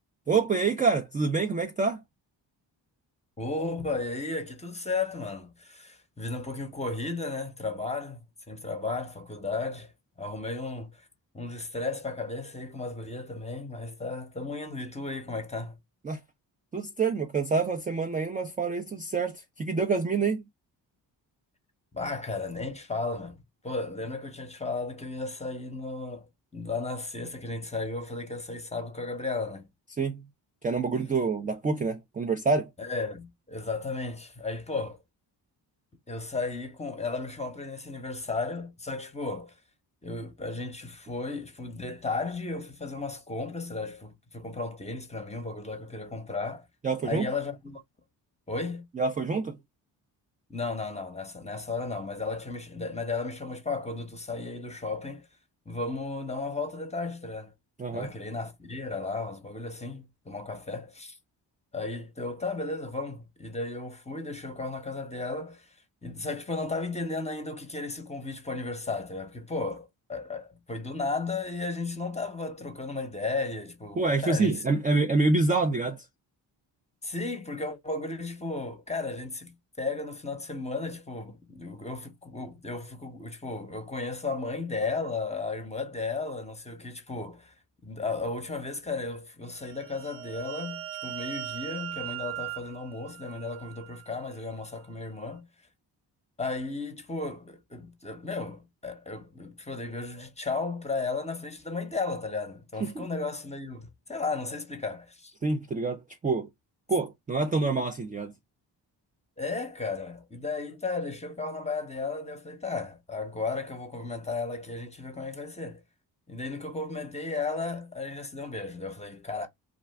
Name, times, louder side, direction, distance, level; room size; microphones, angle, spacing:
voice 1, 0.3-2.0 16.0-16.2 16.7-20.4 30.0-30.3 30.6-32.7 46.8-47.3 48.9-49.6 57.8-58.1 74.0-76.1 102.8-103.1 105.4-106.5 106.9-108.3, right 4 dB, 20° right, 0.3 m, -27 dB
voice 2, 3.4-9.9 10.2-11.1 11.3-15.8 21.9-29.7 32.8-35.0 36.1-39.5 40.0-46.7 47.0-47.8 48.5-48.9 50.5-55.3 55.7-57.5 57.9-61.2 61.7-65.7 66.0-74.6 77.0-87.5 87.8-95.5 96.4-105.3 109.4-115.8 116.3-119.5, left 3 dB, 15° left, 0.7 m, -34 dB
sound 1, 89.6-94.1, right 15 dB, 90° right, 0.5 m, -39 dB
2.4 x 2.1 x 3.3 m
supercardioid pair, 55°, 46 cm